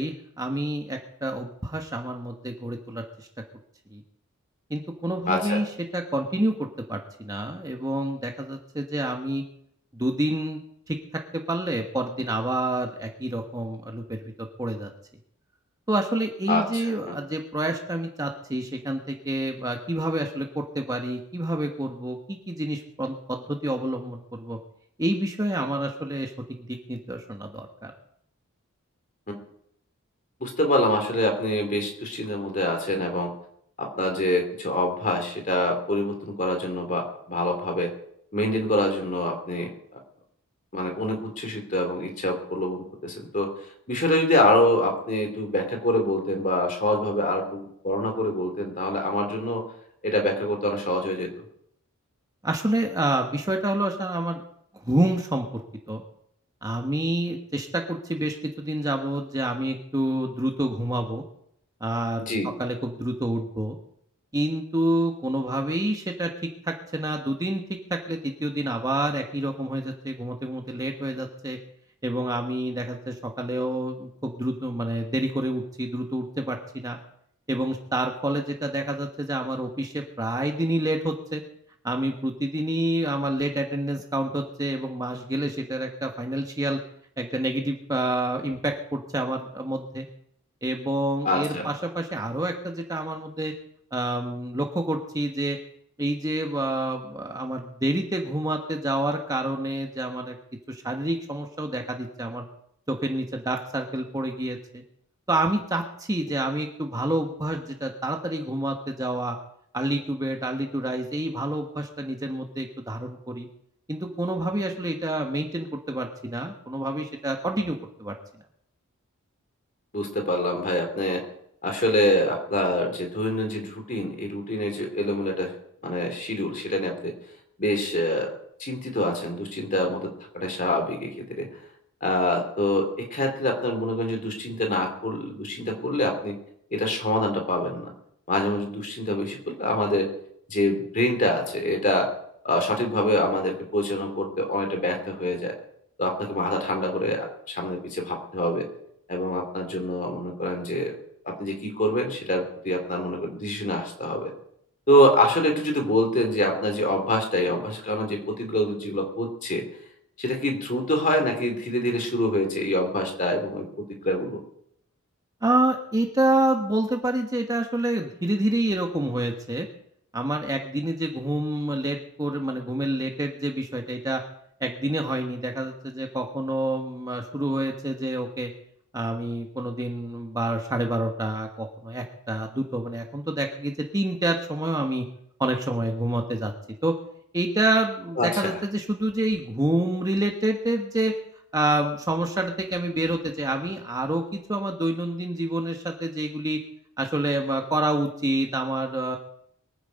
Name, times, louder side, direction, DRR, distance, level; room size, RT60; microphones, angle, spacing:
voice 1, 0.0-3.3 3.9-4.0 4.7-9.4 9.9-10.6 10.9-11.0 11.3-14.2 14.6-14.9 15.9-24.6 25.0-26.3 26.6-27.9 52.4-54.4 54.7-55.6 55.9-56.0 56.6-61.2 61.8-62.2 62.6-63.8 64.3-66.3 66.6-67.6 67.9-71.6 72.0-76.6 76.8-77.0 77.5-81.4 81.8-86.8 87.2-90.1 90.6-93.5 93.9-95.6 96.0-100.3 100.7-102.5 102.9-104.8 105.3-109.4 109.7-113.5 113.9-118.1 165.4-169.7 170.1-174.2 174.6-178.5 178.9-185.0 185.4-186.5 186.8-186.9 187.3-191.1 191.5-196.6 197.0-199.2, right 1 dB, 15° right, 3 dB, 1.3 m, -28 dB
voice 2, 5.3-5.6 16.5-17.1 29.3-29.4 30.4-33.3 33.8-37.9 38.3-39.7 40.7-43.5 43.9-49.6 50.0-51.3 62.2-62.5 91.2-91.7 119.9-121.2 121.6-125.5 125.8-127.1 127.6-128.3 128.6-130.1 130.3-131.5 132.0-136.3 136.7-137.9 138.3-140.1 140.5-142.1 142.4-145.5 146.0-148.7 149.1-150.9 151.2-154.3 154.9-159.6 160.2-164.4 188.2-188.6, left 1 dB, 35° left, 5 dB, 2.9 m, -25 dB
23.0 x 9.5 x 5.3 m, 0.71 s
head